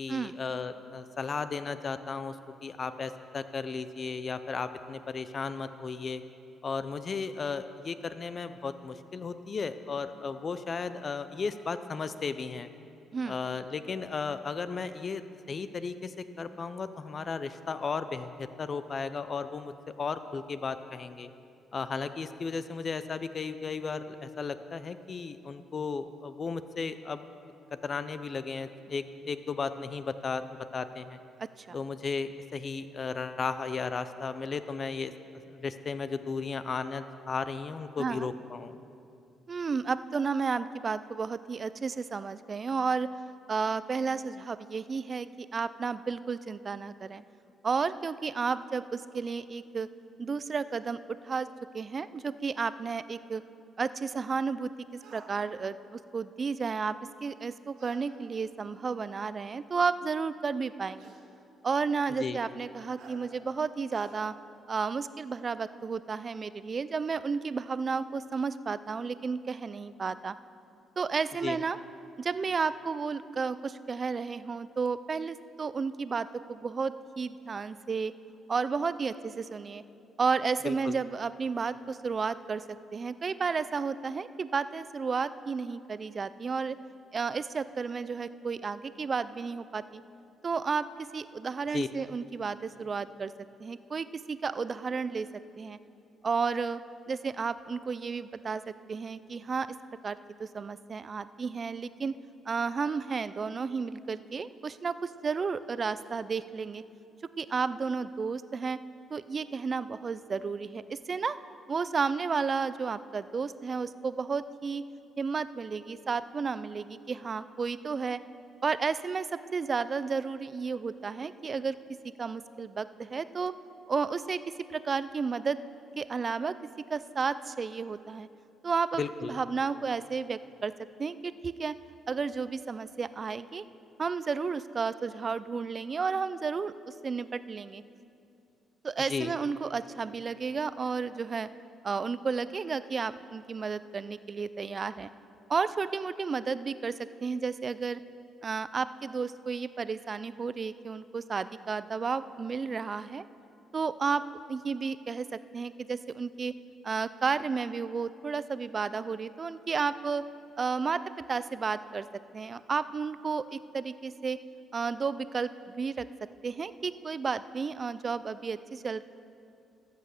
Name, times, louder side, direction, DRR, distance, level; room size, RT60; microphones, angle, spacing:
voice 1, 0.0-2.3 2.6-6.2 6.6-12.7 13.3-21.3 21.7-27.2 27.8-30.4 30.7-31.2 31.7-35.1 35.5-38.8 62.2-62.4 71.4-71.6 80.6-81.0 91.7-91.9 129.0-129.3 139.1-139.3, left 5 dB, 40° left, 11 dB, 0.5 m, -35 dB
voice 2, 38.0-38.3 39.5-43.1 43.5-47.2 47.6-49.9 50.2-51.0 51.2-51.5 51.7-53.4 53.8-54.7 55.1-57.0 57.2-61.1 61.6-64.3 64.7-70.4 71.0-71.8 72.2-78.1 78.5-79.8 80.2-82.6 82.9-86.8 87.1-90.0 90.4-90.9 91.1-93.3 93.6-95.3 95.6-95.8 96.2-96.8 97.1-99.7 100.0-102.1 102.5-106.8 107.4-108.8 109.1-111.4 111.7-114.8 115.2-118.2 118.6-121.8 122.2-123.5 123.9-124.4 124.7-125.6 126.0-126.5 126.9-128.3 128.6-130.7 131.0-131.8 132.1-133.6 134.0-137.8 138.8-141.5 141.8-145.1 145.5-146.9 147.2-148.0 148.4-153.2 153.7-154.2 154.5-156.5 156.8-160.2 160.6-161.0 161.3-162.1 162.3-164.4 164.7-166.1 166.4-169.0, right 5 dB, 40° right, 15 dB, 0.4 m, -32 dB
sound 1, 55.0-55.3 57.8-58.1 59.3-59.4 61.0-61.3 63.0-63.2 63.9-64.2, right 6 dB, 75° right, 1.3 m, -51 dB
14.0 x 5.6 x 6.5 m, 2.6 s
cardioid pair, 90°, 0 cm